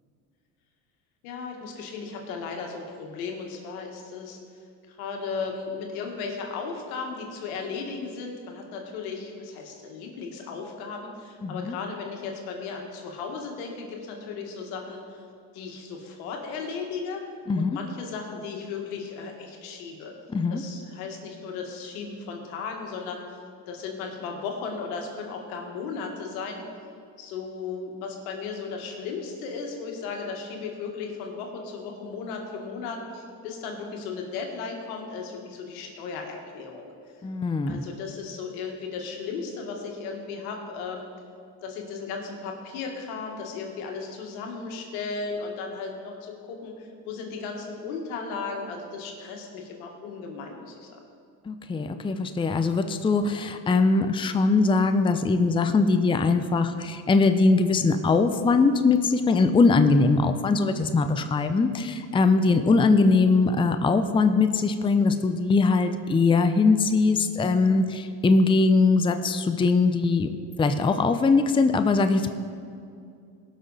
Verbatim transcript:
Ja, ich muss gestehen, ich habe da leider so 'n Problem. Und zwar ist es grade, hm, mit irgendwelche Aufgaben, die zu erledigen sind. Man hat natürlich, was heißt, äh, Lieblingsaufgaben, aber Mhm. grade wenn ich jetzt bei mir an zu Hause denke, gibt's natürlich so Sachen, die ich sofort erledige und Mhm. manche Sachen, die ich wirklich, äh, echt schiebe. Mhm. Das heißt nicht nur das Schieben von Tagen, sondern das sind manchmal Wochen oder es können auch gar Monate sein. So, was bei mir so das Schlimmste ist, wo ich sage, das schiebe ich wirklich von Woche zu Woche, Monat für Monat, bis dann wirklich so 'ne Deadline kommt, ist wirklich so die Steuererklärung. Mhm. Also, das ist so irgendwie das Schlimmste, was ich irgendwie habe, ähm, dass ich diesen ganzen Papierkram, das irgendwie alles zusammenstellen und dann halt noch zu gucken, wo sind die ganzen Unterlagen? Also, das stresst mich immer ungemein, muss ich sagen. Okay, okay, verstehe. Also würdest du, ähm, schon sagen, dass eben Sachen, die dir einfach entweder die 'n gewissen Aufwand mit sich bringen 'n unangenehmen Aufwand, so würde ich es mal beschreiben, ähm, die 'n unangenehmen, äh, Aufwand mit sich bringen, dass du die halt eher hinziehst, ähm, im Gegensatz zu Dingen, die vielleicht auch aufwendig sind, aber sage ich jetzt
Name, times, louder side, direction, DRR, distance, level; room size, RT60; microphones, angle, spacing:
voice 1, 1.2-4.4 4.9-15.2 15.5-17.2 17.6-20.1 20.5-23.4 23.7-26.6 27.2-36.9 37.7-41.1 41.6-51.0, left 5 dB, 90° left, 2 dB, 1.7 m, -35 dB
voice 2, 11.4-11.8 17.5-17.8 20.3-20.6 37.2-37.8 51.5-70.3 70.6-72.3, left 3 dB, 15° left, 8 dB, 0.5 m, -21 dB
17.0 x 6.1 x 4.1 m, 2.4 s
supercardioid pair, 90°, 41 cm